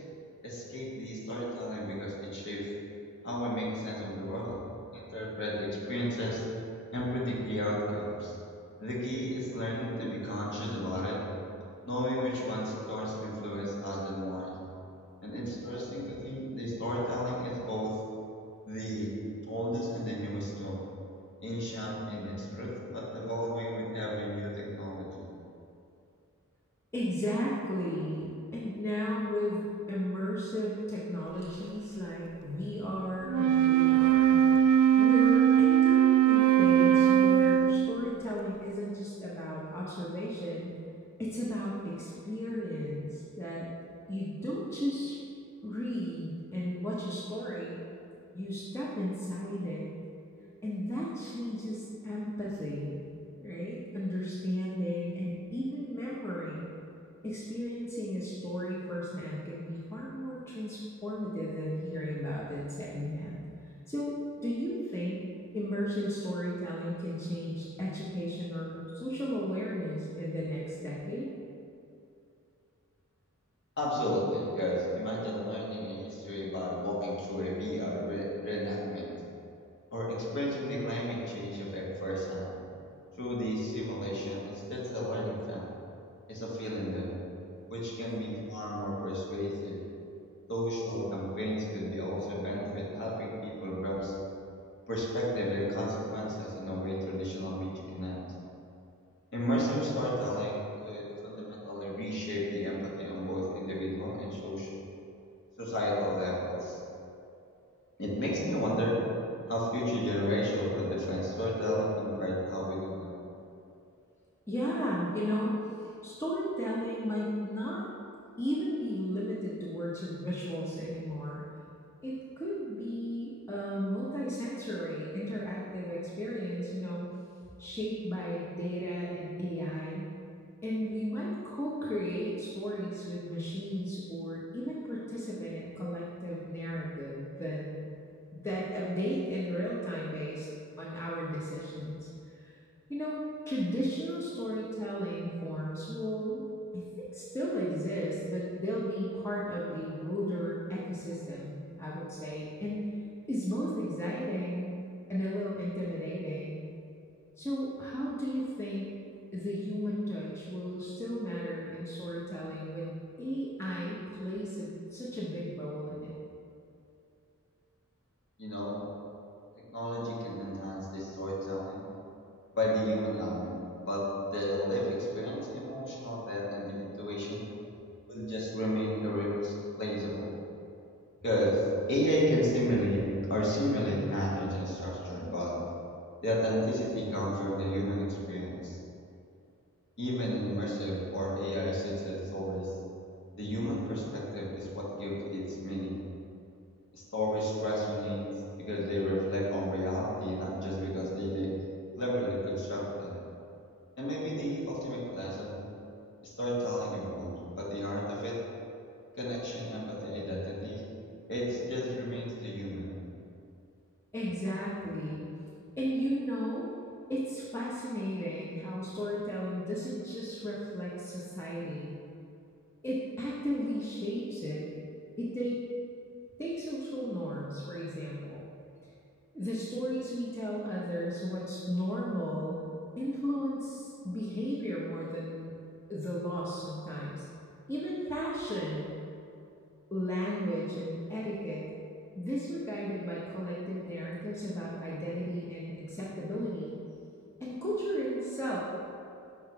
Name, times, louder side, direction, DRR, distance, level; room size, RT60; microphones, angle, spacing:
voice 1, 0.4-2.7 3.2-4.6 4.9-6.4 6.9-8.3 8.8-11.2 11.8-14.6 15.2-17.9 18.7-19.1 19.4-20.8 21.4-25.3 73.8-79.1 79.9-82.6 83.2-85.7 86.3-87.2 87.7-89.8 90.5-94.1 94.9-98.2 99.3-104.7 105.6-106.8 108.0-109.0 109.5-113.2 168.4-168.8 169.7-171.9 172.5-173.6 173.8-177.4 178.1-180.3 181.2-181.6 181.9-183.0 183.3-185.5 186.2-188.8 190.0-192.7 193.4-196.0 196.9-198.2 198.6-201.5 202.0-203.1 204.0-205.6 206.2-208.3 209.2-210.8 211.3-213.0, equal, 55° left, -5 dB, 1.4 m, -33 dB
voice 2, 26.9-34.4 35.0-40.7 41.2-43.7 44.1-45.2 45.6-47.8 48.3-49.9 50.6-53.0 53.4-56.6 57.2-63.4 63.9-64.1 64.4-65.2 65.5-71.3 114.5-115.6 116.0-117.9 118.4-121.4 122.0-127.1 127.6-130.1 130.6-137.8 138.3-140.5 140.8-142.0 142.4-142.6 142.9-143.2 143.5-146.4 146.7-152.9 153.3-154.7 155.1-156.7 157.4-158.9 159.3-166.1 214.1-215.3 215.8-216.7 217.1-221.9 222.8-224.7 225.2-225.6 226.4-228.4 229.3-232.6 233.0-235.5 235.9-237.3 237.7-238.9 239.9-241.6 242.1-246.8 247.4-248.6, equal, 10° left, -6 dB, 0.6 m, -35 dB
Wind instrument woodwind instrument, 33.2-38.0, right 10 dB, 90° right, 0.3 m, -21 dB
5.7 x 3.6 x 4.6 m, 2.6 s
head